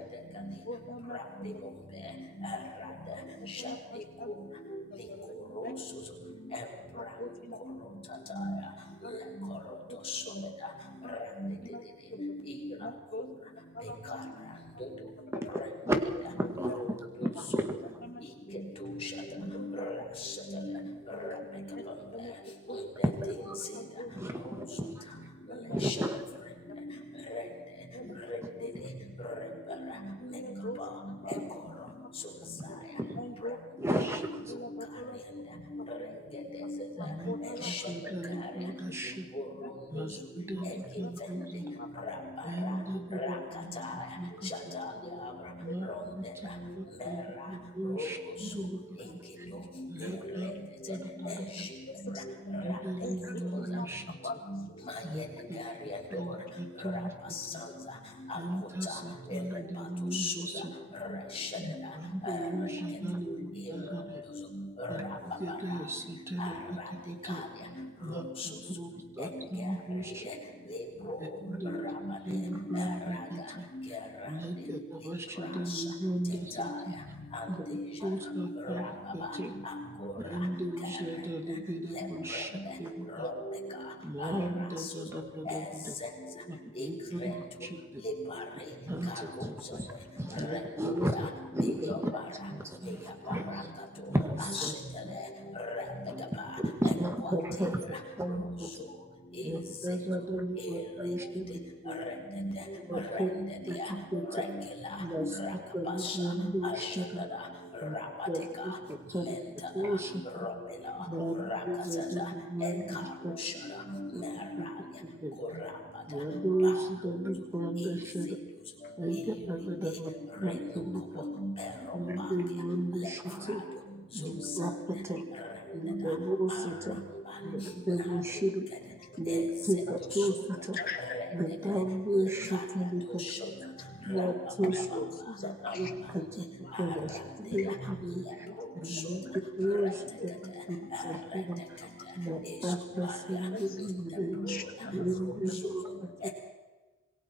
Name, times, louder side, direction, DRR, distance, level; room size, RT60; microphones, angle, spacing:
voice 1, 0.6-1.2 3.1-3.2 3.6-4.3 5.1-5.3 5.6-5.7 6.9-7.6 9.0-9.2 9.9-10.0 10.3-10.4 11.0-11.2 11.6-11.8 12.1-12.2 12.8-13.3 13.7-14.2 15.3-15.5 18.1-18.3 19.5-19.7 21.7-21.8 22.1-22.3 22.7-22.8 23.7-24.1 25.5-25.8 27.9-28.1 28.6-28.7 29.7-29.8 30.2-30.8 31.2-31.4 32.7-32.8 33.2-33.6 34.5-35.2 37.3-37.9 39.6-40.1 40.6-40.7 41.0-41.1 41.7-42.0 45.6-45.8 49.0-49.1 52.1-52.2 52.5-52.6 53.0-53.9 54.2-54.5 56.2-56.3 118.8-118.9 130.7-131.2 133.4-133.5 134.6-135.9 136.6-136.8 137.4-137.9 138.5-138.6 139.6-139.7 140.1-140.3 140.9-141.0 141.8-142.1 143.5-143.9 144.5-145.1 146.2-146.3, left 2 dB, 45° left, 5 dB, 2.1 m, -42 dB
voice 2, 2.4-2.9 3.6-3.7 4.7-4.8 5.5-5.8 6.5-6.6 7.7-7.8 8.3-8.6 9.4-9.6 10.1-10.5 11.1-11.6 12.2-12.8 14.1-14.3 14.8-14.9 15.6-15.7 16.4-16.5 16.7-16.9 18.8-19.1 19.4-20.8 21.2-21.8 22.7-22.9 23.2-23.3 24.7-24.8 25.8-26.0 26.8-26.9 27.3-27.4 28.3-28.4 29.2-29.3 29.7-30.1 30.5-31.4 34.3-34.4 34.7-34.8 35.7-35.8 36.3-36.8 37.3-37.8 38.3-38.4 38.8-38.9 39.3-39.5 40.0-40.1 40.6-40.8 41.4-41.7 42.0-42.2 42.6-42.8 43.1-43.4 43.8-44.1 44.4-44.9 45.2-45.3 45.9-46.0 46.5-46.6 47.0-47.2 48.0-48.1 49.8-50.5 51.2-51.7 52.0-52.2 52.5-52.7 54.5-54.7 54.9-55.2 55.6-56.3 57.3-57.4 58.3-58.4 58.9-59.0 59.3-59.4 60.0-60.6 61.0-61.5 61.8-61.9 62.2-63.1 63.9-64.0 64.3-65.1 66.4-66.9 67.3-67.5 67.8-68.5 69.2-69.7 70.7-71.2 71.5-73.3 73.7-74.0 74.7-74.8 75.4-75.8 76.6-76.8 77.1-77.9 78.3-78.9 79.3-79.4 79.7-80.1 81.9-82.1 82.3-82.8 83.1-83.9 84.2-84.4 85.5-85.7 86.8-86.9 87.2-87.3 88.0-88.5 89.1-89.5 90.4-90.6 91.1-91.3 91.9-92.0 92.4-92.5 93.4-93.6 94.4-95.2 95.6-95.8 96.2-96.6 97.2-97.5 98.3-98.5 99.4-99.5 100.3-100.8 101.4-101.6 102.0-102.6 102.9-103.9 104.3-105.5 105.9-107.3 107.7-107.9 108.2-108.3 109.3-109.4 110.4-110.5 110.8-110.9 111.4-111.6 112.0-112.1 112.6-113.1 113.4-113.5 113.9-114.6 115.4-115.7 116.3-116.7 117.2-117.7 118.2-118.3 120.4-122.3 122.6-122.9 123.4-123.5 124.4-125.0 125.9-126.1 126.5-127.0 127.4-127.6 129.3-129.4 131.1-131.2 132.5-132.6 133.2-133.4 133.6-133.7 134.1-134.2 135.6-135.7 136.2-136.3 136.7-136.8 138.6-139.4 139.8-139.9 140.9-141.1 144.4-144.6 146.2-146.3, left 2 dB, 30° left, 0 dB, 3.9 m, -39 dB
voice 3, 16.4-16.9 17.2-18.0 19.4-19.9 21.1-21.3 23.0-23.1 23.5-23.9 24.2-24.9 25.7-26.2 28.1-28.2 31.3-31.4 32.7-33.2 33.8-34.5 37.0-37.3 37.6-39.3 39.9-41.8 42.5-43.0 43.6-43.7 44.2-44.7 45.6-45.9 46.2-46.3 46.8-47.2 47.5-49.5 49.9-50.5 50.9-51.7 52.6-54.0 55.0-55.6 56.1-57.1 57.5-57.7 58.3-60.7 61.6-64.2 64.9-66.6 67.1-67.4 68.0-70.3 71.5-71.9 72.2-73.6 74.2-76.9 77.5-77.7 78.0-78.9 79.1-79.5 80.2-82.5 82.8-83.2 84.0-85.9 86.5-88.0 88.9-89.9 90.2-93.7 94.1-94.7 95.0-95.2 96.1-96.2 96.6-98.7 99.4-101.5 101.8-102.1 102.9-103.3 103.7-104.2 105.0-107.2 107.8-107.9 108.3-109.4 109.7-110.2 111.1-113.3 114.1-114.2 114.6-114.7 115.2-115.4 116.1-118.4 119.0-120.1 120.4-121.2 121.9-123.6 124.1-125.2 125.7-127.0 127.4-128.7 129.2-130.8 131.3-133.2 134.0-135.0 135.7-136.4 136.8-138.5 138.7-139.2 139.6-140.8 141.0-141.8 142.2-144.4 144.9-145.8 146.2-146.3, right 1 dB, 15° right, 5 dB, 2.0 m, -35 dB
26.5 x 22.0 x 4.6 m, 1.2 s
head